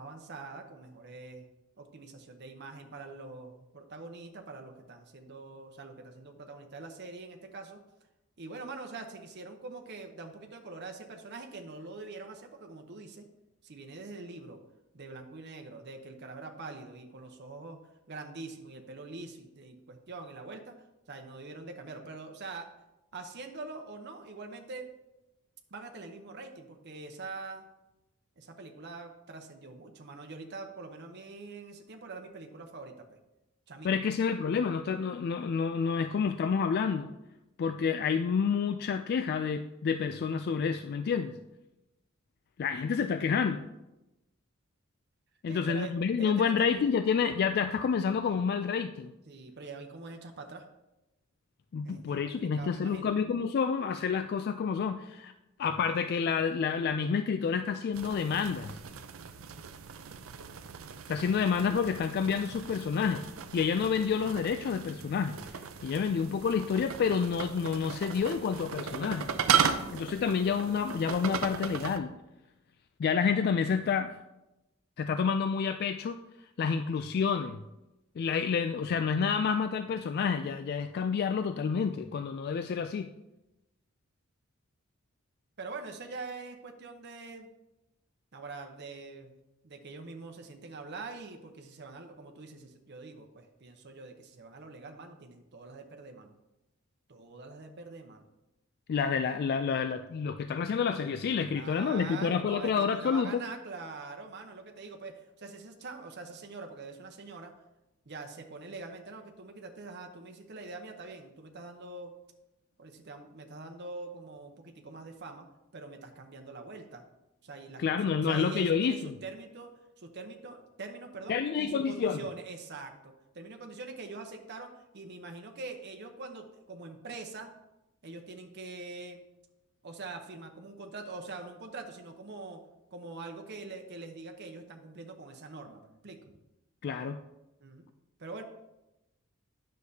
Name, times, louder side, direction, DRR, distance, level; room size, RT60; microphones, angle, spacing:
voice 1, 0.0-1.5 1.8-7.8 8.4-13.2 13.6-14.6 14.9-17.8 18.1-20.7 21.1-22.7 23.1-24.9 25.7-27.7 28.4-33.2 33.7-33.9 45.5-46.9 49.3-50.7 51.8-53.2 85.6-87.5 88.3-89.4 89.6-96.3 97.1-98.3 101.5-107.5 108.1-112.1 112.8-115.5 115.7-117.0 117.4-119.7 120.0-127.5 128.0-129.2 129.8-132.6 132.9-136.3 137.6-137.8 138.2-138.4, right 3 dB, 55° right, 4 dB, 0.8 m, -44 dB
voice 2, 33.8-37.1 37.6-41.3 42.6-43.6 45.4-49.1 51.7-55.3 55.6-58.8 61.1-63.2 63.5-65.4 65.8-69.3 69.9-72.1 73.0-74.1 75.0-76.2 76.6-77.6 78.2-83.1 98.9-103.4 117.8-119.2 121.3-122.2 136.8-137.2, left 6 dB, 50° left, 9 dB, 0.3 m, -29 dB
sound 1, 57.9-72.0, right 6 dB, 85° right, 0.5 m, -36 dB
9.8 x 6.5 x 2.8 m, 0.95 s
head